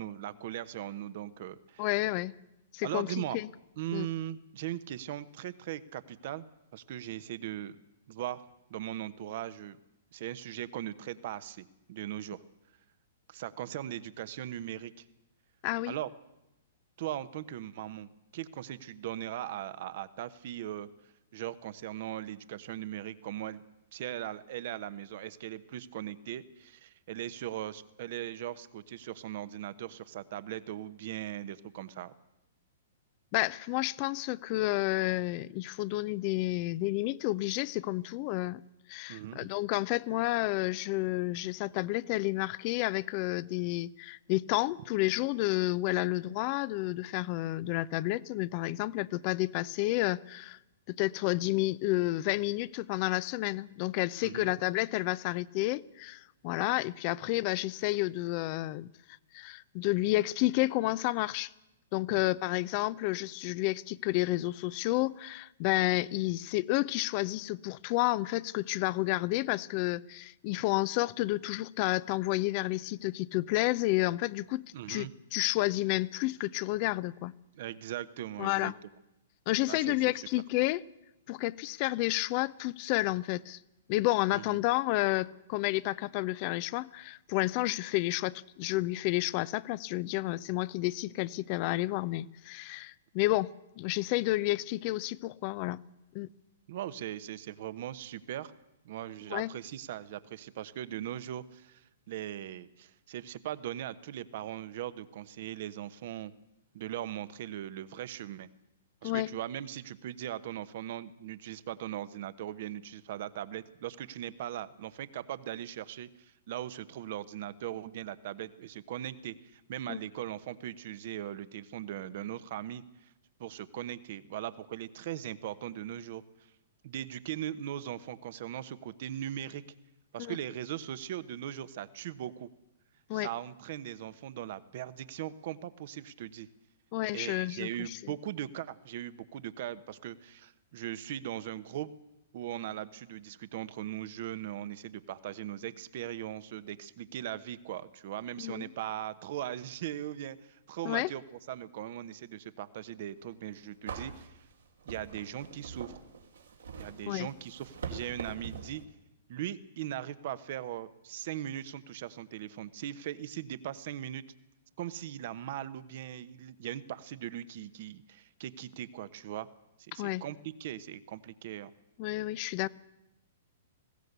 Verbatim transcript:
la colère sur nous. Donc, euh... oui, oui, c'est alors, compliqué. Hum, mm. J'ai une question très, très capitale parce que j'ai essayé de voir dans mon entourage, c'est un sujet qu'on ne traite pas assez de nos jours. Ça concerne l'éducation numérique. Ah oui. Alors, toi, en tant que maman, quel conseil tu donneras à, à, à ta fille, euh, genre concernant l'éducation numérique, comment elle, si elle, a, elle est à la maison, est-ce qu'elle est plus connectée? Elle est sur, elle est genre scotchée sur son ordinateur, sur sa tablette ou bien des trucs comme ça? Bah, moi, je pense que euh, il faut donner des, des limites, obligé, c'est comme tout. Euh. Mm-hmm. Donc, en fait, moi, euh, je, j'ai sa tablette, elle est marquée avec euh, des, des temps tous les jours de, où elle a le droit de, de faire euh, de la tablette. Mais par exemple, elle peut pas dépasser euh, peut-être dix mi- euh, vingt minutes pendant la semaine. Donc, elle sait mm-hmm. que la tablette, elle va s'arrêter. Voilà. Et puis après, bah, j'essaye de, euh, de lui expliquer comment ça marche. Donc, euh, par exemple, je, je lui explique que les réseaux sociaux, ben, ils, c'est eux qui choisissent pour toi, en fait, ce que tu vas regarder parce que ils font en sorte de toujours t'a, t'envoyer vers les sites qui te plaisent et en fait, du coup, t- mm-hmm. tu, tu choisis même plus ce que tu regardes, quoi. Exactement. Voilà. Exactement. Donc, j'essaye ah, de lui expliquer pour qu'elle puisse faire des choix toute seule, en fait. Mais bon, en mm-hmm. attendant, euh, comme elle n'est pas capable de faire les choix, pour l'instant, je fais les choix, tout, je lui fais les choix à sa place. Je veux dire, c'est moi qui décide quel site elle va aller voir. Mais, mais bon, j'essaye de lui expliquer aussi pourquoi, voilà. Mm. Wow, c'est, c'est, c'est vraiment super. Moi, j'apprécie ouais. ça. J'apprécie parce que de nos jours, les, c'est, c'est pas donné à tous les parents, genre, de conseiller les enfants, de leur montrer le, le vrai chemin. Parce ouais. que tu vois, même si tu peux dire à ton enfant, non, n'utilise pas ton ordinateur ou bien n'utilise pas ta tablette, lorsque tu n'es pas là, l'enfant est capable d'aller chercher là où se trouve l'ordinateur ou bien la tablette et se connecter. Même à l'école, l'enfant peut utiliser euh, le téléphone d'un, d'un autre ami pour se connecter. Voilà pourquoi il est très important de nos jours d'éduquer no- nos enfants concernant ce côté numérique. Parce ouais. que les réseaux sociaux de nos jours, ça tue beaucoup. Ouais. Ça entraîne des enfants dans la perdition comme pas possible, je te dis. Ouais, je, j'ai je eu je... beaucoup de cas. J'ai eu beaucoup de cas parce que je suis dans un groupe où on a l'habitude de discuter entre nous jeunes. On essaie de partager nos expériences, d'expliquer la vie, quoi. Tu vois, même mmh. si on n'est pas trop âgé ou bien trop ouais. mature pour ça, mais quand même on essaie de se partager des trucs. Mais je te dis, il y a des gens qui souffrent. Il y a des ouais. gens qui souffrent. J'ai un ami qui dit, lui, il n'arrive pas à faire euh, cinq minutes sans toucher à son téléphone. S'il fait, il s'il dépasse cinq minutes. Comme s'il a mal ou bien il y a une partie de lui qui, qui, qui est quittée, quoi, tu vois. C'est, c'est ouais. compliqué, c'est compliqué. Hein. Oui, oui, je suis d'accord.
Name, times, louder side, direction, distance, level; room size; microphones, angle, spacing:
voice 1, 0.0-1.9 2.8-3.4 3.8-6.4 6.7-7.8 8.1-8.4 8.7-9.8 10.1-12.4 13.3-15.0 15.9-16.1 17.0-20.9 21.3-23.6 23.9-32.1 39.1-39.5 54.2-54.5 62.1-62.2 74.7-75.1 77.5-78.7 79.7-80.0 84.3-84.5 96.7-98.5 98.8-106.3 106.7-108.5 109.0-123.1 123.4-126.2 126.8-129.6 130.1-132.5 133.1-136.5 137.1-141.9 142.3-151.2 151.5-154.4 154.9-156.0 156.8-158.8 159.3-164.2 164.8-169.5 169.8-171.7, right 12 dB, 55° right, 1.1 m, -39 dB
voice 2, 1.8-2.3 2.7-3.1 3.3-3.5 3.9-4.1 15.6-15.9 33.3-38.6 38.9-50.6 50.9-58.9 59.3-61.5 61.9-77.3 78.4-78.7 79.5-80.8 81.3-83.6 83.9-95.8 96.1-96.3 99.3-99.5 109.0-109.3 119.9-120.0 130.2-130.4 133.1-133.3 136.9-138.0 148.4-148.6 150.8-151.1 157.1-157.3 170.0-170.2 172.0-172.7, left 19 dB, 40° left, 0.6 m, -30 dB
sound 1, 153.3-153.4 153.9-158.8, right 5 dB, 85° right, 3.1 m, -43 dB
20.0 x 16.0 x 8.2 m
hypercardioid pair, 125°, 0 cm